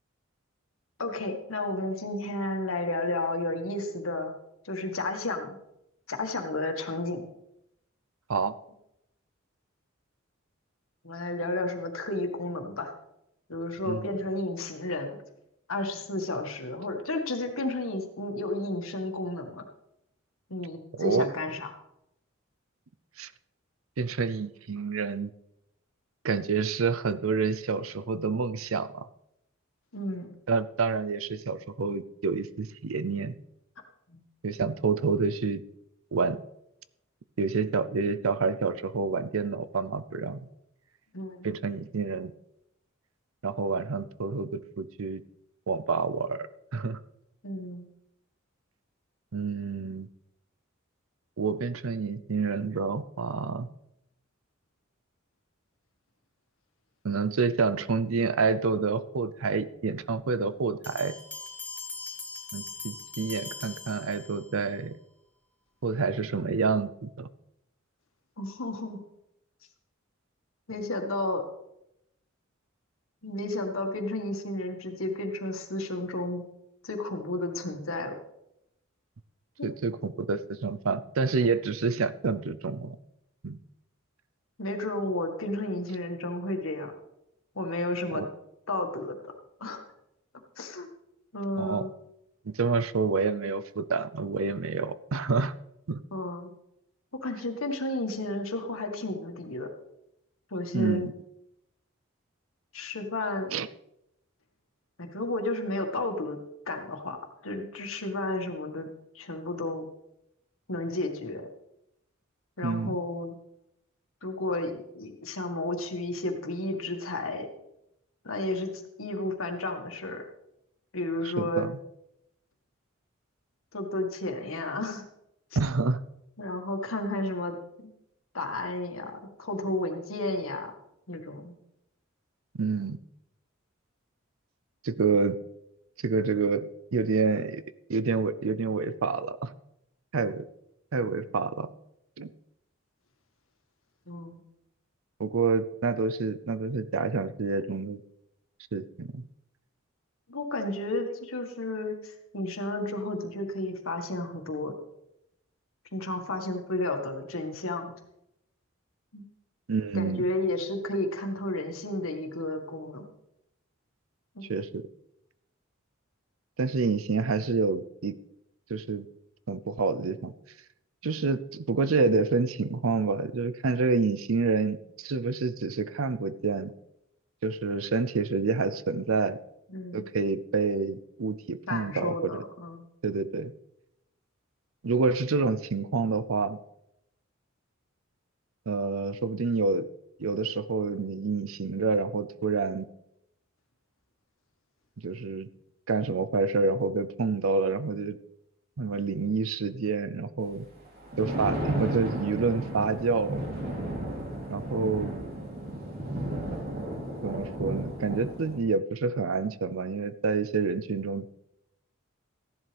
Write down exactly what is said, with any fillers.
OK，那我们今天来聊聊有意思的，就是假想假想的场景。好，我们来聊聊什么特异功能吧，比如说变嗯，成隐形人，二十四小时，或者就直接变成隐隐有隐身功能嘛。你最想哦，干啥？变成隐形人，感觉是很多人小时候的梦想啊，嗯，当当然也是小时候有一丝邪念，就想偷偷的去玩。有些小有些小孩小时候玩电脑，爸妈不让，变嗯，成隐形人，然后晚上偷偷的出去网吧玩儿。嗯，嗯，我变成隐形人的话，可能最想冲进爱豆的后台，演唱会的后台，嗯，亲亲眼看看爱豆在后台是什么样子的。没想到，没想到变成隐形人，直接变成私生中最恐怖的存在了。最最恐怖的私生饭，但是也只是想象之中了。嗯，没准儿我变成隐形人真会这样，我没有什么哦道德的。嗯哦，你这么说我也没有负担了，我也没有。嗯，我感觉变成隐形人之后还挺无敌的。首先嗯，吃饭，哎，如果就是没有道德感的话，就就吃饭什么的全部都能解决。然嗯，后如果想谋取一些不义之财，那也是易如反掌的事儿。比如是的。说偷偷钱呀，然后看看什么答案呀，偷偷文件呀那种。嗯，这个这个这个有点有点违有点违法了，太违太违法了。嗯，不过那都是那都是假想世界中的事情。我感觉这就是隐身了之后，的确可以发现很多平常发现不了的真相，感嗯，觉也是可以看透人性的一个功能。确实，但是隐形还是有一就是很不好的地方，就是不过这也得分情况吧，就是看这个隐形人是不是只是看不见，就是身体实际还存在，都可嗯，以被物体碰感受的，到或者，嗯对对对，如果是这种情况的话。呃，说不定有有的时候你隐形着，然后突然就是干什么坏事儿，然后被碰到了，然后就什么灵异事件，然后就发，然后就舆论发酵，然后怎么说呢？感觉自己也不是很安全吧，因为在一些人群中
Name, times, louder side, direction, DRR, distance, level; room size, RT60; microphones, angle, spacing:
voice 1, 1.0-4.3 4.6-5.6 6.1-7.3 11.0-12.9 13.5-15.2 15.7-19.6 20.5-21.7 29.9-30.3 34.1-34.2 41.1-41.5 47.4-47.9 68.4-69.0 70.7-71.4 73.2-76.4 76.8-78.2 79.6-79.7 84.6-86.9 87.6-88.3 88.7-89.3 89.6-89.8 90.6-90.9 91.3-91.9 96.1-96.5 97.2-99.7 100.5-101.1 102.7-103.6 105.0-106.4 106.7-107.2 107.4-108.9 109.2-109.8 110.7-111.5 112.6-113.3 114.2-117.5 118.2-118.7 119.0-120.2 120.9-121.7 123.7-125.1 126.4-127.9 128.3-130.7 131.1-131.5 144.1-144.4 150.3-154.8 155.9-157.9 159.1-159.2 160.0-163.1 164.4-164.5 179.7-180.1 181.7-182.8, left 2 dB, 85° left, 4 dB, 1.7 m, -32 dB
voice 2, 13.8-14.2 20.9-21.3 23.2-23.3 24.0-25.3 26.2-29.1 30.5-33.4 34.4-35.6 36.1-36.4 37.4-40.4 41.4-42.3 43.4-45.2 45.7-46.5 46.7-47.0 49.3-50.1 51.4-53.7 57.0-61.2 62.5-64.9 65.8-67.3 79.6-83.0 83.4-83.6 88.1-88.3 91.6-91.9 92.5-95.5 95.9-96.0 100.7-101.1 103.5-103.7 112.6-113.0 121.2-121.8 125.5-126.0 132.6-133.0 134.8-135.4 136.0-137.6 137.9-139.5 140.1-140.4 140.9-141.7 142.2-142.3 145.2-148.0 148.7-149.2 159.7-160.2 164.5-164.8 166.6-168.2 168.7-169.1 169.5-170.3 171.0-176.7 177.4-179.4 179.9-182.4 183.0-183.5 184.8-186.6 188.7-189.9 190.2-192.9 195.0-195.5 195.9-198.2 198.8-200.6 201.2-203.4 204.5-205.1 207.2-211.3, right 4 dB, 85° right, 15 dB, 0.6 m, -28 dB
Bell, 60.8-64.6, left 4 dB, 5° left, 1.6 m, -41 dB
Thunder, 200.9-208.6, right 1 dB, 50° right, 3.1 m, -34 dB
15.0 x 11.0 x 3.4 m, 0.81 s
head